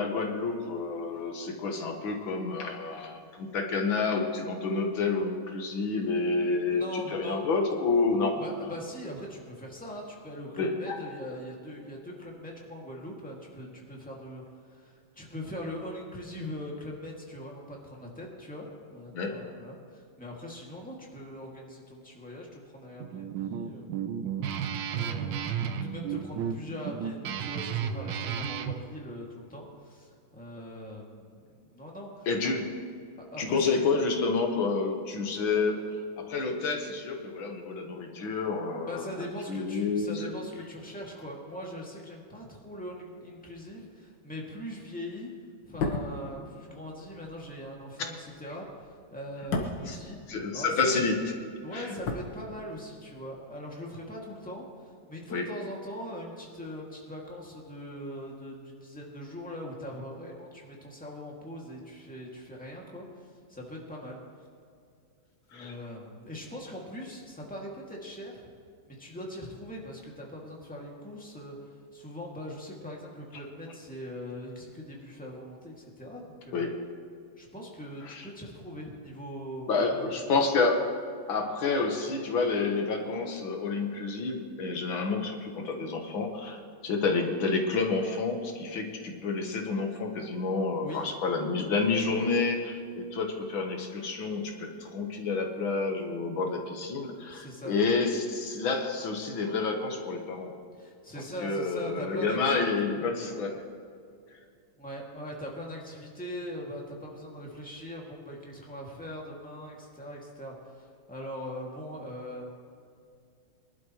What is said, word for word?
La Guadeloupe, heu, c'est quoi? C'est un peu comme, heu, Punta Cana où tu es dans ton hôtel all inclusive et tu fais Non, rien non. d'autre ou non? Bah bah si, après tu peux faire ça, hein, tu peux aller au Club Mais Med, il y a, il y a deux, il y a deux Club Med, je crois, en Guadeloupe. Tu peux, tu peux faire de, tu peux faire le All Inclusive euh, Club Med si tu veux vraiment pas te prendre la tête, tu vois. Euh, ouais. t'as- voilà. Mais après, sinon, non, tu peux organiser ton petit voyage, te prendre un Airbnb, euh, ou même te prendre plusieurs Airbnb, tu vois, si tu veux pas rester à un endroit de ville euh, tout le temps. Euh, non, non. Et tu, A- tu Après, c'est. conseilles quoi justement, toi? Tu sais. Après l'hôtel, c'est sûr que voilà, au niveau de la nourriture, Bah, ça euh, la dépend ce que tu, ça cuisine, dépend ce que tu recherches, quoi. Moi, je sais que j'aime pas trop le all inclusive, mais plus je vieillis, enfin, plus je grandis, maintenant j'ai un enfant, et cetera euh, je me dis, c'est- oh, ça ça peut être, facilite. ouais, ça peut être pas mal aussi, tu vois. Alors, je le ferai pas tout le temps, mais une fois de temps Oui. en temps, euh, une petite, euh, une petite vacance de, de- d'une dizaine de jours là où t'as vraiment, tu mets ton cerveau en pause et tu fais, tu fais rien, quoi. Ça peut être pas mal. Euh, et je pense qu'en plus, ça paraît peut-être cher, mais tu dois t'y retrouver parce que t'as pas besoin de faire les courses. Euh, souvent, bah, je sais que par exemple, le Club Med, c'est euh, c'est que des buffets à volonté, et cetera. Donc, euh, Oui. je pense que tu peux t'y retrouver niveau, Bah, niveau je pense budget. qu'après aussi, tu vois, les, les vacances euh, all inclusive, et généralement, surtout quand tu as des enfants, tu sais, tu as les, t'as les clubs enfants, ce qui fait que tu peux laisser ton enfant quasiment, euh, enfin, je Oui, sais pas, la nuit, la nuit-journée, et toi, tu peux faire une excursion où tu peux être tranquille à la plage ou au bord de la piscine. c'est ça. Et c'est- là, c'est aussi des vraies vacances pour les parents. C'est Parce que ça, c'est ça. T'as euh, le plein gamin, il, il est d'activités. pas... Ouais. Ouais, ouais, t'as plein d'activités, euh, bah, t'as pas besoin de réfléchir, bon, bah, qu'est-ce qu'on va faire demain, et cetera, et cetera. Alors, euh, bon, euh,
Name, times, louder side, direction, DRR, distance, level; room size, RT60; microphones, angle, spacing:
voice 1, 0.0-8.4 10.6-11.0 19.1-19.4 32.3-32.7 33.4-39.1 39.5-40.3 49.9-50.0 50.3-51.4 51.7-51.9 55.3-55.5 65.5-65.8 76.5-76.8 78.1-78.3 79.7-80.8 81.3-100.5 101.4-103.6, left 4 dB, 85° left, 3 dB, 2.1 m, -29 dB
voice 2, 6.7-7.5 8.3-23.9 24.9-32.3 33.2-33.7 38.9-45.3 45.7-50.2 50.5-50.7 51.6-64.2 65.5-68.5 68.9-76.7 77.4-80.4 90.8-91.1 97.3-97.7 100.8-103.2 104.8-112.5, equal, 5° left, -3 dB, 2.1 m, -41 dB
Guitar, 23.0-28.8, right 8 dB, 75° right, 1.5 m, -33 dB
sound 1, 45.6-50.9 51.2-53.0 53.3-53.5, left 3 dB, 65° left, 1.9 m, -36 dB
23.0 x 11.5 x 3.1 m, 2.3 s
omnidirectional pair, 2.2 m